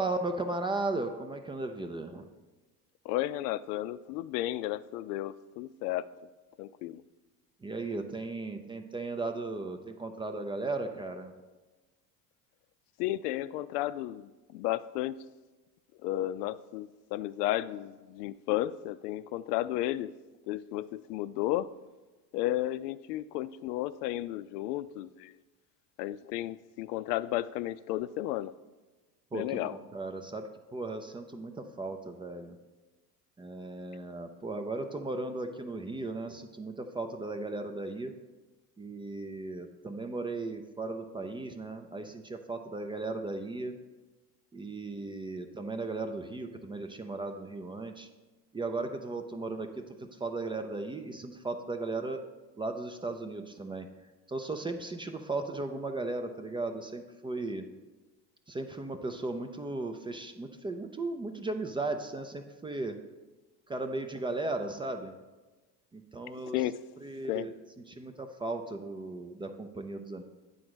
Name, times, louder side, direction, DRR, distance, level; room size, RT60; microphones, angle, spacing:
voice 1, 0.0-2.2 7.6-11.3 29.3-32.6 33.4-38.1 38.8-43.7 44.5-48.1 48.5-52.2 52.6-53.9 54.3-57.7 58.5-63.0 63.7-65.2 65.9-66.6 67.0-67.5 67.9-70.2, right 2 dB, 10° right, 6 dB, 0.3 m, -36 dB
voice 2, 3.0-6.0 6.6-7.0 13.0-15.2 16.0-20.1 20.5-21.7 22.3-25.3 26.0-28.5 29.3-29.7 66.5-66.7 67.3-67.5, left 14 dB, 80° left, 15 dB, 0.5 m, -33 dB
9.1 x 3.8 x 6.1 m, 1.2 s
supercardioid pair, 100°, 47 cm